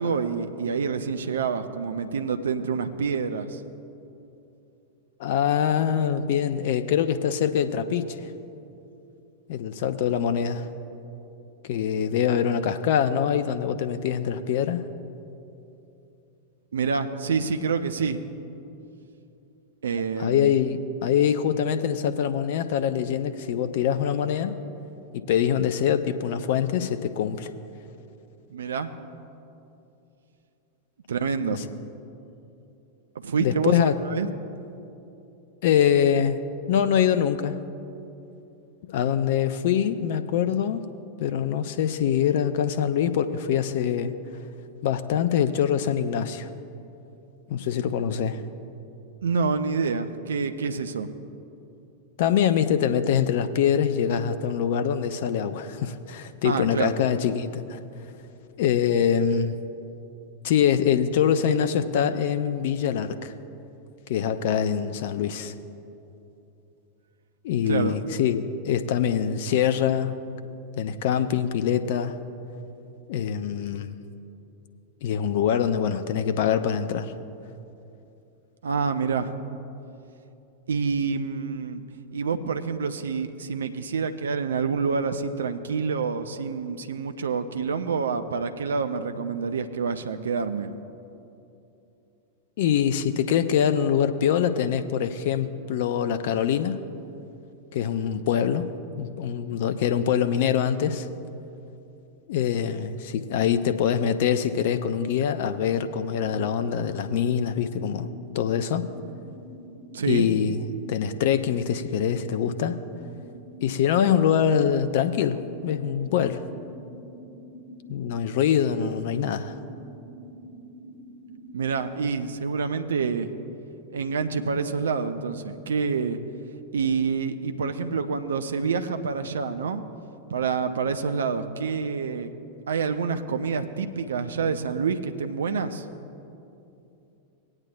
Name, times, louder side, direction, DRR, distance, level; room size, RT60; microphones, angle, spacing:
voice 1, 0.0-3.6 16.7-18.2 19.8-20.6 28.5-28.9 31.1-31.7 33.2-34.3 49.2-51.1 56.4-57.0 67.7-68.0 78.6-79.3 80.7-81.8 82.1-90.7 109.9-110.3 121.5-123.3 123.9-126.2 126.7-129.8 130.3-132.3 132.7-135.9, right 5 dB, 65° right, 9 dB, 0.5 m, -27 dB
voice 2, 5.2-8.2 9.5-10.7 11.6-14.8 20.2-24.5 25.1-27.5 31.5-31.6 33.4-33.9 35.6-37.6 38.8-40.8 41.2-44.1 44.8-46.5 47.5-48.4 52.2-57.8 58.6-59.6 60.4-63.3 64.1-65.5 67.4-70.2 70.8-72.1 73.1-74.0 75.0-77.1 92.6-96.8 97.7-98.7 99.0-101.1 102.3-108.1 108.3-108.9 110.1-110.6 110.9-112.8 113.6-116.4 117.9-119.5, left 8 dB, 50° left, 11 dB, 0.4 m, -24 dB
sound 1, 106.2-122.2, equal, 35° right, 1.4 m, -46 dB
18.0 x 9.7 x 2.3 m, 2.8 s
figure-of-eight pair, 90°, 0 cm